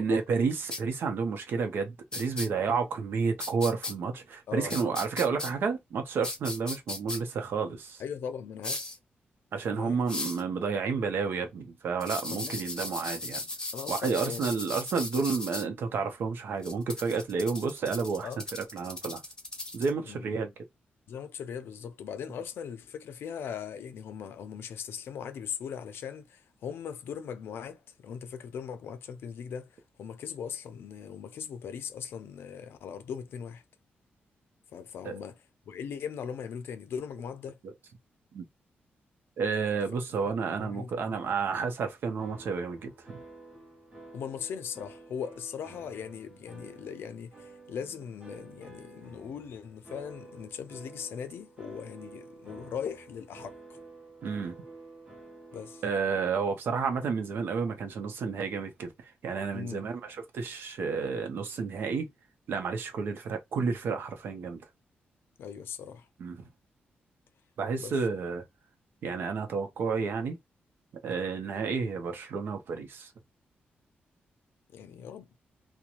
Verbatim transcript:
ان باريس باريس عندهم مشكله بجد. باريس بيضيعوا كميه كور في الماتش. باريس اه كانوا على فكره، اقول لك على حاجه، ماتش ارسنال ده مش مضمون لسه خالص، ايوه طبعا، ما انا عارف، عشان ما انا هم عارف. م- مضيعين بلاوي يا ابني، فلا ممكن ماشي، يندموا عادي يعني. خلاص واحد يعني. ارسنال ارسنال دول ما انت ما تعرف لهمش حاجه، ممكن فجاه تلاقيهم بص قلبوا احسن اه فرقه في العالم في لحظه، زي ماتش الريال كده. زي ماتش الريال بالظبط. وبعدين ارسنال الفكره فيها يعني هم هم مش هيستسلموا عادي بسهوله، علشان هم في دور المجموعات. لو انت فاكر في دور المجموعات تشامبيونز ليج ده، هم كسبوا اصلا، هم كسبوا باريس اصلا على ارضهم اتنين واحد. ف- فهم، وايه اللي يمنع ان هم يعملوا تاني دور المجموعات ده؟ أه ف- بص، هو انا انا فاهمني. ممكن انا مع- حاسس على فكره ان هو ماتش هيبقى جامد جدا. هما الماتشين الصراحة، هو الصراحة يعني يعني يعني لازم يعني نقول إن فعلا إن الشامبيونز ليج السنة دي هو يعني رايح للأحق. امم بس. أه هو بصراحه عامه من زمان قوي ما كانش نص النهائي جامد كده، يعني انا من امم زمان ما شفتش آه، نص النهائي. لا معلش، كل الفرق كل الفرق حرفيا جامده. أيوه الصراحة. مم. بحس بس. آه، يعني انا توقعي يعني آه، النهائي هي برشلونه وباريس. يعني يا رب.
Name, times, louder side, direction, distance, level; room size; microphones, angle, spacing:
voice 1, 0.0-8.0 9.5-13.4 13.9-18.3 18.7-19.2 19.7-20.5 35.0-35.1 37.6-37.7 38.3-38.4 39.4-43.2 54.2-54.6 55.8-58.9 59.2-62.1 62.5-64.6 66.2-66.4 67.6-68.4 69.0-70.4 71.0-73.1, right 5 dB, 70° right, 0.7 m, -31 dB
Small Cabasa, 0.7-0.8 2.1-2.5 3.4-3.9 4.7-5.5 6.2-7.2 8.6-9.0 10.1-10.4 12.0-15.6 16.6-19.9, left 2 dB, 20° left, 0.7 m, -36 dB
voice 2, 4.5-4.8 8.0-9.0 9.7-10.0 12.3-12.5 13.7-14.4 18.2-18.4 20.0-20.3 21.1-33.6 34.7-35.4 35.7-37.6 40.6-41.2 44.1-53.8 55.5-55.8 59.5-59.8 65.4-66.1 67.8-67.9 74.7-75.3, left 7 dB, 80° left, 0.4 m, -39 dB
sound 1, 42.2-55.9, right 3 dB, 25° right, 1.1 m, -50 dB
2.4 x 2.1 x 2.9 m
wide cardioid pair, 155°, 4 cm